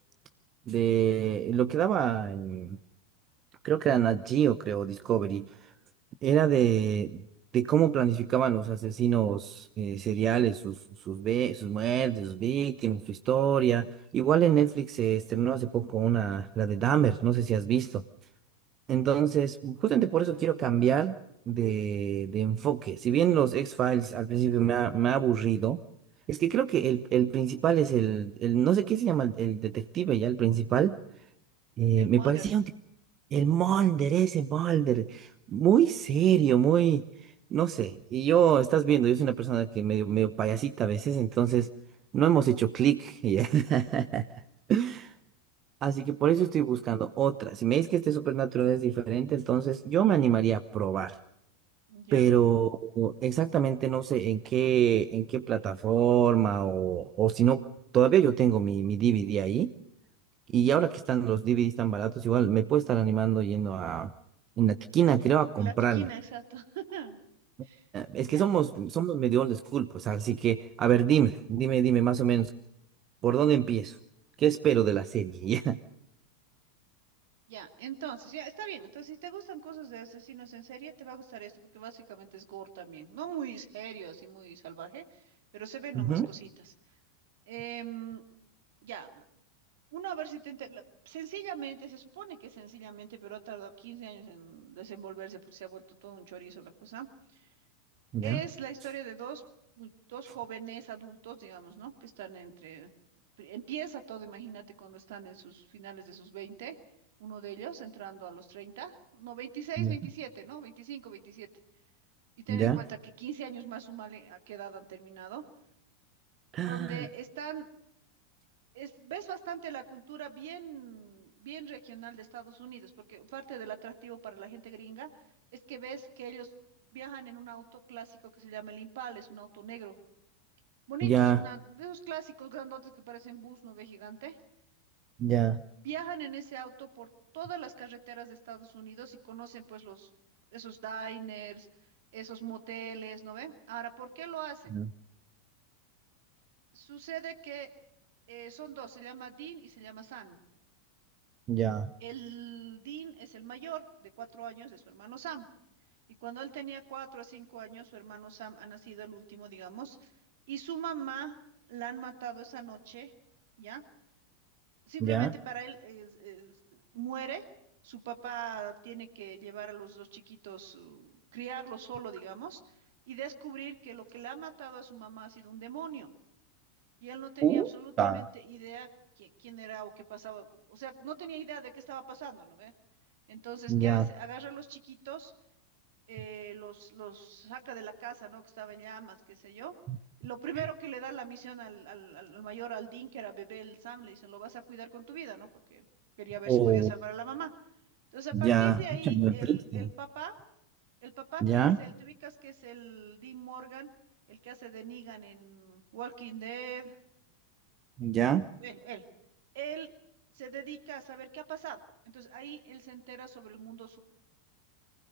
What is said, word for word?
de lo que daba en, creo que era Nat Geo, creo, Discovery, era de, de cómo planificaban los asesinos eh, seriales, sus, sus, ve- sus muertes, sus víctimas, su historia. Igual en Netflix se estrenó hace poco una, la de Dahmer, no sé si has visto. Entonces, justamente por eso quiero cambiar de, de enfoque. Si bien los X-Files al principio me ha, me ha aburrido, es que creo que el, el principal es el, el, no sé qué se llama, el, el detective ya, el principal. Eh, me parecía un tipo- el Mulder, ese Mulder, muy serio, muy, no sé. Y yo, estás viendo, yo soy una persona que medio, medio payasita a veces, entonces no hemos hecho clic. Ya. Así que por eso estoy buscando otra. Si me dices que este Supernatural es diferente, entonces yo me animaría a probar. Ya. Pero exactamente no sé en qué, en qué plataforma o, o si no, todavía yo tengo mi, mi D V D ahí. Y ahora que están los D V Ds tan baratos, igual me puedo estar animando yendo a, en la tiquina, creo, a En la comprarme. tiquina, exacto. Eh, Es que Ya. somos, somos medio old school, pues así que, a ver, dime, dime, dime más o menos, ¿por dónde empiezo? ¿Qué espero de la serie? ¿Ya? Ya, entonces, ya está bien. Entonces, si te gustan cosas de asesinos en serie, te va a gustar esto, porque básicamente es gore también. No muy serio, así muy salvaje, pero se ven nomás Ujú. cositas. Em, ya, uno a ver si te enter- la- sencillamente, se supone que sencillamente, pero ha tardado quince años en desenvolverse, pues se ha vuelto todo un chorizo la cosa. ¿Ya? Es la historia de dos, mu- dos jóvenes adultos, digamos, ¿no? Que están entre, empieza todo, imagínate, cuando están en sus finales de sus veinte, uno de ellos entrando a los treinta, no, veintiséis, ¿Ya? veintisiete, ¿no? veinticinco, veintisiete. Y ten en ¿Ya? cuenta que quince años más sumale a qué edad han terminado, donde Ah, están, es, ves bastante la cultura bien, bien regional de Estados Unidos, porque parte del atractivo para la gente gringa es que ves que ellos viajan en un auto clásico que se llama el Impala, es un auto negro. Bonito, es una ya, de esos clásicos grandotes que parecen bus, ¿no ve gigante? ya, Viajan en ese auto por todas las carreteras de Estados Unidos y conocen pues los, esos diners, esos moteles, ¿no ve? Ahora, ¿por qué lo hacen? ya, Sucede que eh, son dos, se llama Dean y se llama Sam. ya, El Dean es el mayor, de cuatro años, de su hermano Sam. Y cuando él tenía cuatro o cinco años, su hermano Sam ha nacido el último, digamos, y su mamá la han matado esa noche, ¿ya? Simplemente ya, para él es- es- muere, su papá tiene que llevar a los dos chiquitos, uh, criarlos solo, digamos, y descubrir que lo que le ha matado a su mamá ha sido un demonio. Y él no tenía puta, absolutamente idea qui- quién era o qué pasaba, o sea, no tenía idea de qué estaba pasando, ¿no ve? Entonces, ¿qué hace? ya, Agarra a los chiquitos, eh, los, los saca de la casa, ¿no? Que estaba en llamas, qué sé yo. Lo primero que le da la misión al, al, al mayor Aldín, que era bebé el Sam, le dicen, lo vas a cuidar con tu vida, ¿no? Porque quería ver si podía o salvar a la mamá. Entonces, a partir ya, de pucha, ahí, me el, el triste, papá, el papá que es ya, el, te ubicas que es el Dean Morgan, el que hace de Negan en Walking Dead, ya, bueno, él, él se dedica a saber qué ha pasado. Entonces ahí él se entera sobre el mundo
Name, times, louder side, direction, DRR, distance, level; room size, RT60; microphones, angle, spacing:
voice 1, 0.7-2.8 3.6-5.7 6.2-7.2 7.5-13.9 14.1-18.0 18.9-21.2 21.5-25.8 26.3-31.0 31.8-32.7 33.3-41.7 42.1-44.2 44.7-45.1 45.8-51.2 52.1-57.7 57.9-59.7 60.5-64.1 64.6-66.0 67.9-72.5 73.2-74.0 74.4-75.8 85.9-86.3 98.1-98.4 109.8-109.9 112.5-112.8 116.5-117.1 131.0-131.4 135.2-135.6 144.7-144.9 151.5-151.9 165.0-165.3 177.4-177.7 178.0-178.2 183.7-184.1 189.9-190.0 196.5-196.9 198.3-199.9 201.4-201.8 208.0-208.5, right 10 dB, 35° right, 13 dB, 0.9 m, -26 dB
voice 2, 32.0-32.5 51.9-52.3 65.6-67.2 67.6-67.8 68.2-68.5 77.5-85.2 85.5-86.7 87.5-88.2 88.8-89.2 89.9-97.5 98.2-99.4 99.8-102.9 103.4-106.8 107.2-111.5 112.5-115.4 116.6-117.7 118.7-125.2 125.5-126.5 126.9-130.0 130.9-134.4 135.8-137.1 137.3-140.1 140.5-141.7 142.1-144.8 146.7-147.7 148.3-150.4 152.0-155.5 156.2-160.1 160.5-161.3 161.7-163.1 163.6-163.8 164.9-167.4 167.8-172.6 173.1-176.1 177.0-178.9 179.2-182.7 183.3-185.3 186.1-189.7 190.2-195.9 196.2-197.5 198.1-200.3 201.0-203.9 204.3-206.9 208.6-209.0 209.5-209.9 210.3-211.8 212.1-214.0, right 9 dB, 60° right, 6 dB, 2.8 m, -42 dB
24.5 x 19.5 x 6.7 m, 0.76 s
figure-of-eight pair, 90°, 0 cm